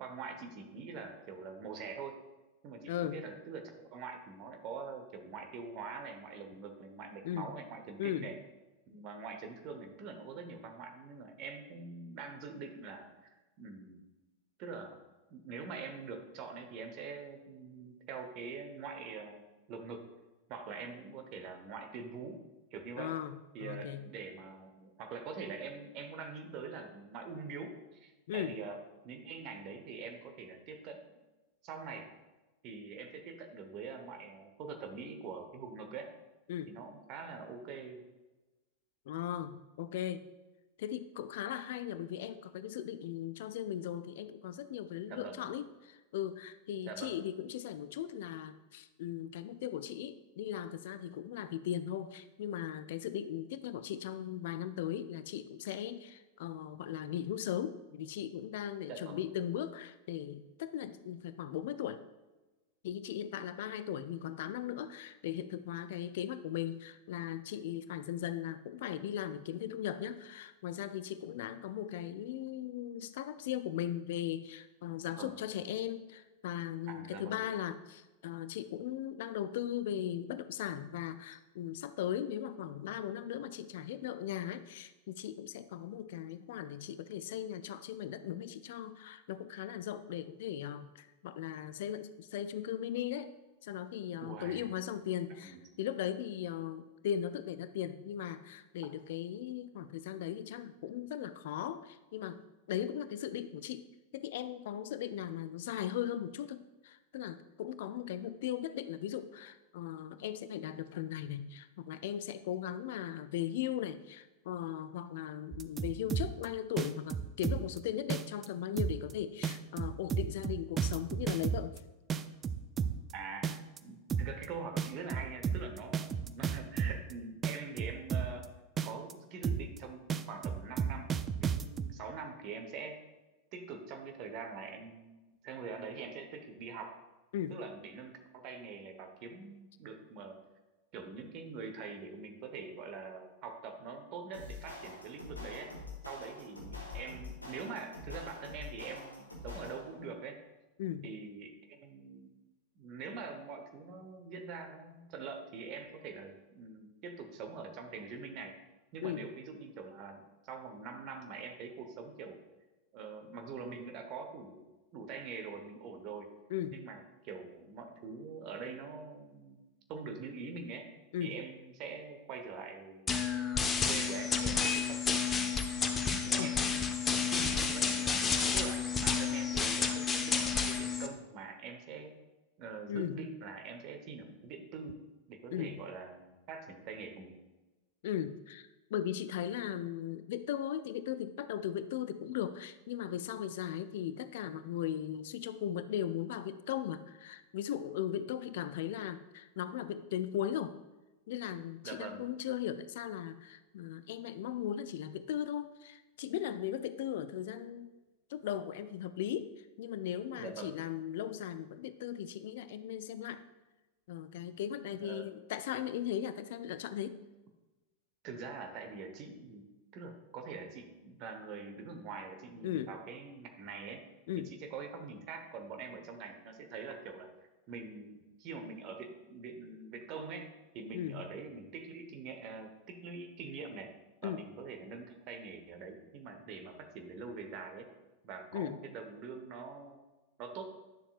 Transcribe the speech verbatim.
bà ngoại chị chỉ nghĩ là kiểu là màu xẻ thôi, nhưng mà chị không biết Ừ. là tức là trong bà ngoại thì nó lại có kiểu ngoại tiêu hóa này, ngoại lồng ngực này, ngoại mạch Ừ. máu này, ngoại thần kinh Ừ. này, và ngoại chấn thương này, tức là nó có rất nhiều văn ngoại, nên là em cũng đang dự định là ừm, tức là nếu mà em được chọn ấy thì em sẽ ừm, theo cái ngoại ờ, lồng ngực, hoặc là em cũng có thể là ngoại tuyến vú kiểu như vậy. Ờ, Thì ờ, ok. để mà hoặc là có thể là em em cũng đang nghĩ tới là ngoại ung bướu, tại vì Ừ. ờ, những cái ngành đấy thì em có thể là tiếp cận sau này, thì em sẽ tiếp cận được với ờ, ngoại ờ, phẫu thuật thẩm mỹ của cái vùng ngực ấy, thì Ừ. nó cũng khá là ok. Ờ, ok. Thế thì cũng khá là hay nhỉ, bởi vì em có cái dự định cho riêng mình rồi thì em cũng có rất nhiều cái Dạ lựa chọn vâng. ý. Ừ, thì Dạ chị vâng. thì cũng chia sẻ một chút là ừm, cái mục tiêu của chị ý, đi làm thật ra thì cũng là vì tiền thôi, nhưng mà cái dự định tiếp theo của chị trong vài năm tới là chị cũng sẽ ờ, gọi là nghỉ hưu sớm, bởi vì chị cũng đang để Dạ chuẩn bị vâng. từng bước để tất là phải khoảng bốn mươi tuổi, thì chị hiện tại là ba mươi hai tuổi, mình còn tám năm nữa để hiện thực hóa cái kế hoạch của mình, là chị phải dần dần là cũng phải đi làm để kiếm thêm thu nhập nhé. Ngoài ra thì chị cũng đã có một cái startup riêng của mình về ờ, giáo dục cho Vâng. trẻ em. Và À cái dạ thứ ba vâng. là ờ, chị cũng đang đầu tư về bất động sản, và ừ, sắp tới nếu mà khoảng ba bốn năm nữa mà chị trả hết nợ nhà ấy, thì chị cũng sẽ có một cái khoản để chị có thể xây nhà trọ trên mảnh đất bố mẹ chị cho, nó cũng khá là rộng để có thể ờ, gọi là xây xây chung cư mini đấy. Sau đó thì ờ, tối ưu hóa Wow. dòng tiền, Dạ vâng. thì lúc đấy thì ờ, tiền nó tự đẻ ra tiền, nhưng mà để được cái khoảng thời gian đấy thì chắc là cũng rất là khó, nhưng mà đấy cũng là cái dự định của chị. Thế thì em có dự định nào mà nó dài hơi hơn một chút không, tức là cũng có một cái mục tiêu nhất định là ví dụ ờ, em sẽ phải đạt được phần này này, hoặc là em sẽ cố gắng mà về hưu này, ờ, hoặc là về hưu trước bao nhiêu tuổi, hoặc là kiếm được một số tiền nhất định trong tầm bao nhiêu để có thể ờ, ổn định gia đình cuộc sống cũng như là lấy vợ. À, thực ra cái câu hỏi của chị rất là hay nha, tức là nó, nó em thì em ờ, có cái dự định trong khoảng tầm 5 năm, sáu năm thì em sẽ tích cực trong cái thời gian là em trong thời gian đấy thì em sẽ tích cực đi học, tức Ừ. là để nâng cao tay nghề này, và kiếm được mà kiểu những cái người thầy để mình có thể gọi là học tập nó tốt nhất để phát triển cái lĩnh vực đấy ấy. Sau đấy thì em, nếu mà thực ra bản thân em thì em sống ở đâu cũng được ấy, Ừ. thì em nếu mà mọi thứ nó diễn ra nó thuận lợi thì em có thể là ừm, tiếp tục sống ở trong thành phố Hồ Chí Minh này. Nhưng mà Ừ. nếu ví dụ như kiểu là trong vòng 5 năm mà em thấy cuộc sống kiểu ờ, mặc dù là mình đã có đủ đủ tay nghề rồi, mình ổn rồi, Ừ. nhưng mà kiểu mọi thứ ở đây nó không được như ý mình ấy, thì Ừ. em sẽ quay trở lại quê của em để em tiếp tục học tập. Nhưng mà em như vậy thì bản tức là bản thân em thì em sẽ không quyết định ở một cái viện công, mà em sẽ ờ, dự Ừ. định là em sẽ xin ở một cái viện tư để có thể Ừ. gọi là phát triển tay nghề của mình. Ừ. Bởi vì chị thấy là viện tư ấy, thì viện tư thì bắt đầu từ viện tư thì cũng được, nhưng mà về sau về dài ấy, thì tất cả mọi người suy cho cùng vẫn đều muốn vào viện công mà. Ví dụ ừ, viện công thì cảm thấy là nó cũng là viện tuyến cuối rồi, nên là Dạ chị đang vâng. cũng chưa hiểu tại sao là à, em lại mong muốn là chỉ làm viện tư thôi. Chị biết là nếu mà viện tư ở thời gian lúc đầu của em thì hợp lý, nhưng mà nếu Dạ mà chỉ vâng. làm lâu dài mà vẫn viện tư thì chị nghĩ là em nên xem lại ờ, cái kế hoạch này. Thì Ờ, tại sao em lại như thế nhỉ, tại sao em lại lựa chọn thế? thực ra là tại vì là chị, tức là có thể là chị là người đứng ở ngoài và chị nhìn Ừ. vào cái ngành này ấy, thì Ừ. chị sẽ có cái góc nhìn khác, còn bọn em ở trong ngành thì nó sẽ thấy là kiểu là mình khi mà mình ở viện viện viện công ấy, thì mình Ừ. ở đấy thì mình tích lũy kinh nghiệm, ờ, tích lũy kinh nghiệm này, và Ừ. mình có thể là nâng cao tay nghề ở đấy, nhưng mà để mà phát triển về lâu về dài ấy và có một Ừ. cái đồng lương nó nó tốt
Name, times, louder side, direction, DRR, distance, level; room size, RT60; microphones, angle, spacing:
voice 1, 0.0-2.2 2.6-8.4 8.9-13.3 13.6-14.0 14.6-15.0 15.3-20.1 20.5-22.4 22.7-23.1 23.5-28.8 29.0-31.0 31.6-32.1 32.6-36.1 36.7-38.1 45.1-45.5 46.9-47.2 58.9-59.2 75.0-75.3 76.9-77.4 94.2-94.7 95.4-95.6 123.1-128.5 128.8-133.0 133.5-135.2 135.4-137.0 137.5-140.4 140.9-145.7 146.0-150.4 151.0-152.3 152.7-158.5 158.9-162.4 162.9-164.6 164.9-166.3 166.7-170.9 171.2-173.3 173.8-175.2 176.2-177.0 177.3-178.3 178.5-182.1 182.6-185.0 185.3-187.4 201.8-202.2 210.4-210.8 215.0-215.2 218.2-219.7 219.9-224.0 224.4-227.3 227.7-230.4 230.7-233.9 234.2-237.9 238.2-240.0 240.4-240.6, right 5 dB, 40° right, 5 dB, 1.1 m, -44 dB
voice 2, 2.9-3.2 7.2-7.6 8.0-8.3 23.0-24.1 28.3-28.6 36.5-36.7 39.1-40.3 40.8-62.0 62.8-93.3 93.6-102.4 102.7-103.9 104.1-121.7 137.3-137.6 150.8-151.1 159.0-159.3 166.5-166.8 171.1-171.4 176.4-176.5 182.9-183.2 185.5-185.8 188.0-200.8 201.3-207.9 208.3-213.4 214.1-217.2 222.6-222.9 224.3-224.5 230.9-231.3 234.2-234.4 238.5-238.8, left 11 dB, 55° left, 13 dB, 0.3 m, -38 dB
sound 1, 115.5-116.4 116.8-117.8 118.1-118.5 118.8-119.1 119.4-121.8 122.1-123.1 123.4-123.8 124.1-124.4 124.8-127.1 127.4-128.4 128.8-129.1 129.4-129.8 130.1-131.9, right 7 dB, 25° right, 0.3 m, -33 dB
sound 2, 144.3-150.0, left 3 dB, 80° left, 1.1 m, -46 dB
sound 3, 173.1-181.1, left 5 dB, 20° left, 0.7 m, -31 dB
10.5 x 7.0 x 2.4 m, 1.1 s
figure-of-eight pair, 90°, 0 cm